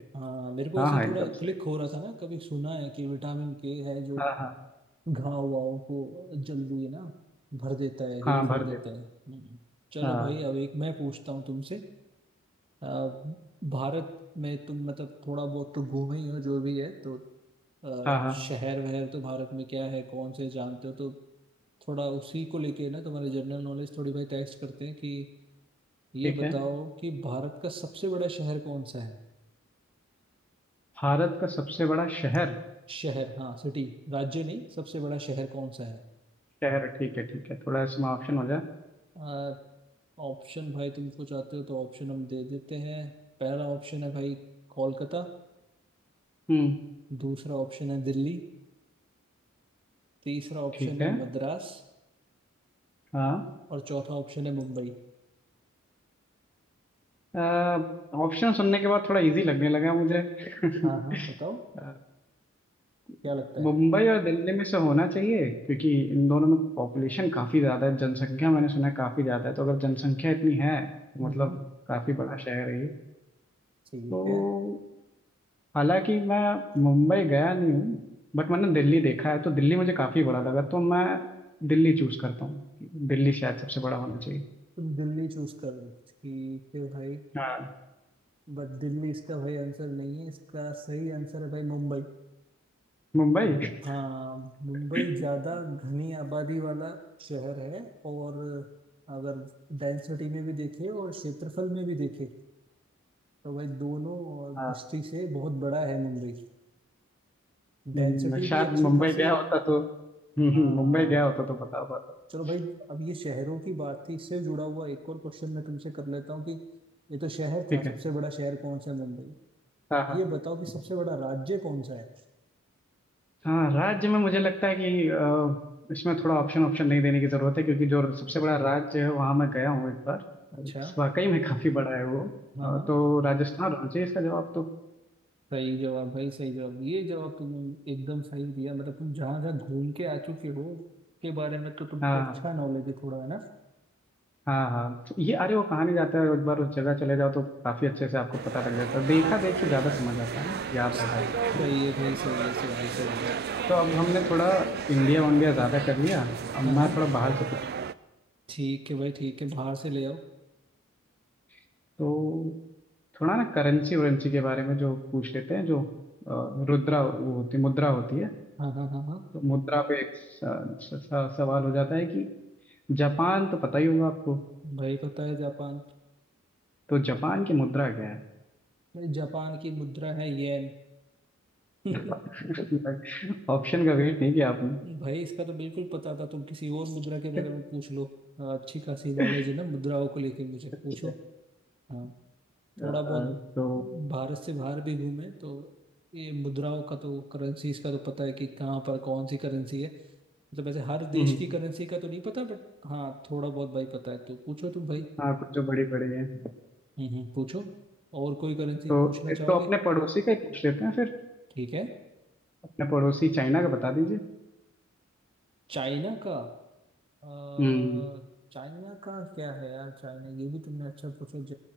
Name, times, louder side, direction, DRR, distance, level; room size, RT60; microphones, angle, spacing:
voice 1, 0.1-4.2 5.1-7.1 7.5-9.6 9.9-11.8 12.8-14.1 14.3-17.2 17.8-21.1 21.9-25.3 26.1-29.2 32.9-36.0 39.2-39.6 40.2-43.1 43.4-44.4 44.8-45.3 47.1-48.4 50.2-51.8 53.7-54.9 60.8-61.6 63.2-63.7 71.2-71.6 73.9-74.5 84.8-85.9 86.2-87.2 88.5-92.1 93.5-93.6 93.8-98.7 99.1-102.3 103.4-106.4 107.8-109.3 110.5-111.3 112.3-116.6 117.1-119.3 120.1-122.1 130.7-131.0 132.5-132.9 135.5-140.8 141.2-143.4 150.9-151.1 151.6-153.3 156.6-156.9 158.5-160.2 168.6-169.2 174.6-175.8 178.9-180.7 181.8-182.1 184.8-188.1 188.4-191.2 191.9-192.1 192.8-193.4 193.7-195.7 196.1-199.9 200.5-205.1 207.0-207.7 208.1-209.7 211.6-211.9 215.7-216.5 217.2-218.2 218.5-221.5, right 2 dB, 25° right, 7 dB, 0.9 m, -33 dB
voice 2, 0.8-1.3 4.2-4.5 8.3-8.8 10.0-10.3 18.1-18.4 26.2-26.5 31.0-32.6 36.6-38.7 46.5-46.8 50.8-51.2 53.1-53.4 57.3-61.3 61.8-61.9 63.6-70.9 71.1-71.6 71.9-72.9 74.1-74.8 75.7-78.0 78.3-81.2 81.6-84.4 87.3-87.7 93.1-94.0 94.9-95.1 104.6-104.8 107.9-109.9 110.4-112.0 117.7-117.9 119.9-120.2 123.4-125.6 125.9-130.2 130.6-132.3 132.6-134.7 142.0-142.3 144.5-151.2 151.5-151.6 153.7-157.4 162.0-162.6 163.2-165.9 166.3-168.3 169.3-170.1 170.4-172.3 172.9-174.4 176.9-178.2 181.9-182.0 182.4-184.8 187.4-187.5 189.2-189.4 191.0-191.1 192.8-193.8 201.1-201.4 205.2-206.4 208.9-211.1 212.8-214.2 217.6-218.1, equal, 5° left, 7 dB, 1.0 m, -26 dB
sound 1, 148.3-157.9, right 6 dB, 50° right, 0.4 m, -32 dB
19.5 x 8.4 x 6.3 m, 0.96 s
head